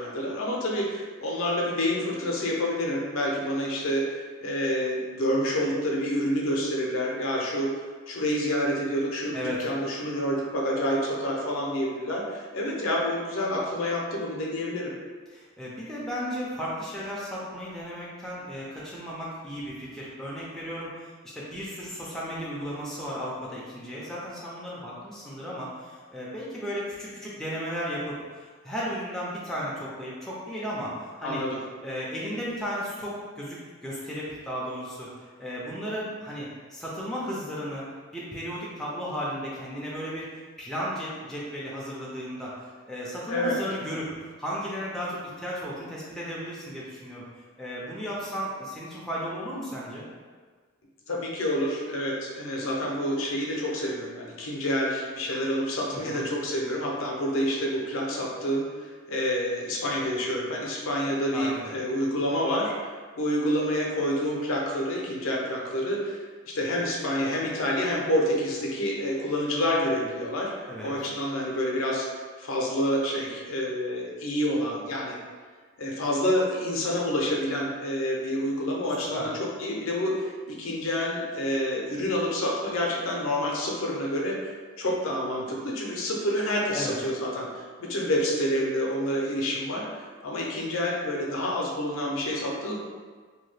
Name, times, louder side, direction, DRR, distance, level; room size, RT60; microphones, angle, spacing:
voice 1, 0.0-7.7 8.1-14.9 31.2-31.6 43.3-43.6 51.1-70.5 70.8-72.1 72.4-75.2 75.8-79.3 79.6-84.3 84.8-87.5 87.8-92.8, equal, 75° left, -2 dB, 0.6 m, -28 dB
voice 2, 9.3-9.7 15.3-31.4 31.8-35.1 35.4-37.9 38.1-40.3 40.6-47.2 47.6-50.0 55.9-56.3 61.3-61.7 70.7-70.9 79.0-79.3 86.7-87.0, equal, ahead, -7 dB, 0.4 m, -35 dB
2.7 x 2.2 x 3.2 m, 1.5 s
head